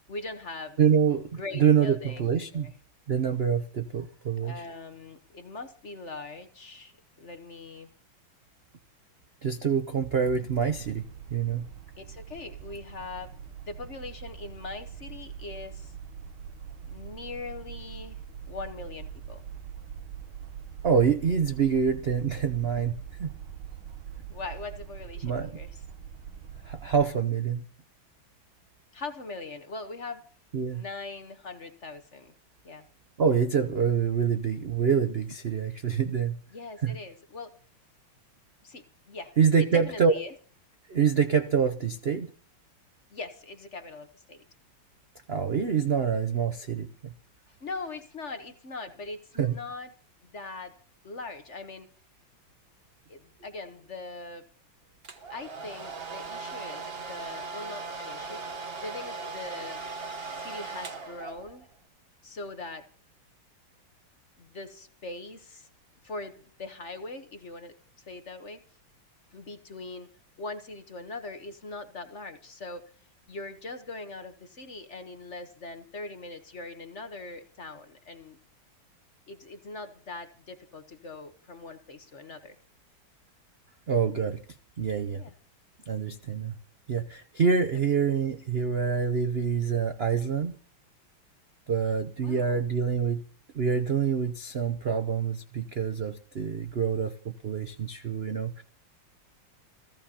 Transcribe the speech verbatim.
We don't have Do you know do you great know the buildings population? here. The number of the po- population? Um, it must be large. Let me. Just to compare with my city, you know. It's okay. We have the population in my city is nearly one million people. Oh, it- it's bigger than, than mine. Why? What's the population My of yours? h- half a million. Half a million. Well, we have Yeah. nine hundred thousand. Yeah. Oh, it's a, a really big, really big city actually. Then Yes, it is. Well, see, yeah, is the it definitely capital is. is the capital of the state. Yes, it's the capital of the state. Oh, it is not a small city. No, it's not. It's not. But it's not that large. I mean, it, again, the I think the issue is the well, not an issue. The thing is the city has grown so that the space for the highway, if you want to say it that way, between one city to another is not that large. So you're just going out of the city, and in less than thirty minutes, you're in another town, and it's it's not that difficult to go from one place to another. Oh, got it. Yeah, yeah. Yeah. I understand now. Yeah, here, here, here where I live is uh, Iceland, but we are Oh, dealing with we are dealing with some problems because of the growth of population too. You know,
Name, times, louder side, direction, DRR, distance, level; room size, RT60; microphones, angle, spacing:
voice 1, 0.1-0.8 1.4-2.3 2.5-2.7 4.4-6.9 7.2-7.9 12.0-13.3 13.6-15.9 16.9-19.4 24.3-25.7 28.9-30.2 30.7-32.3 32.6-32.9 36.5-37.6 38.6-40.3 43.1-44.4 47.6-49.9 50.2-50.8 51.0-51.9 53.1-54.4 55.3-58.4 58.8-59.8 60.4-61.7 62.2-62.9 64.4-65.7 66.0-66.3 66.6-68.6 69.3-70.1 70.4-72.8 73.3-78.4 79.3-82.6 85.1-85.3 91.8-91.9 92.2-92.6, left 3 dB, 40° left, 8 dB, 1.2 m, -41 dB
voice 2, 0.8-2.7 3.1-4.6 9.4-11.7 20.8-23.3 25.2-25.5 26.6-27.6 30.5-30.8 33.2-36.4 36.8-37.0 39.4-40.1 40.9-42.3 45.3-47.1 49.4-49.5 83.9-84.4 84.8-85.2 85.9-86.5 86.9-90.6 91.7-93.2 93.5-98.6, right 6 dB, 65° right, 9 dB, 0.6 m, -26 dB
sound 1, 10.5-27.1, right 8 dB, 85° right, 1.8 m, -43 dB
Domestic sounds home sounds, 55.0-61.7, right 4 dB, 35° right, 1.1 m, -38 dB
29.0 x 15.0 x 2.9 m, 0.41 s
omnidirectional pair, 2.3 m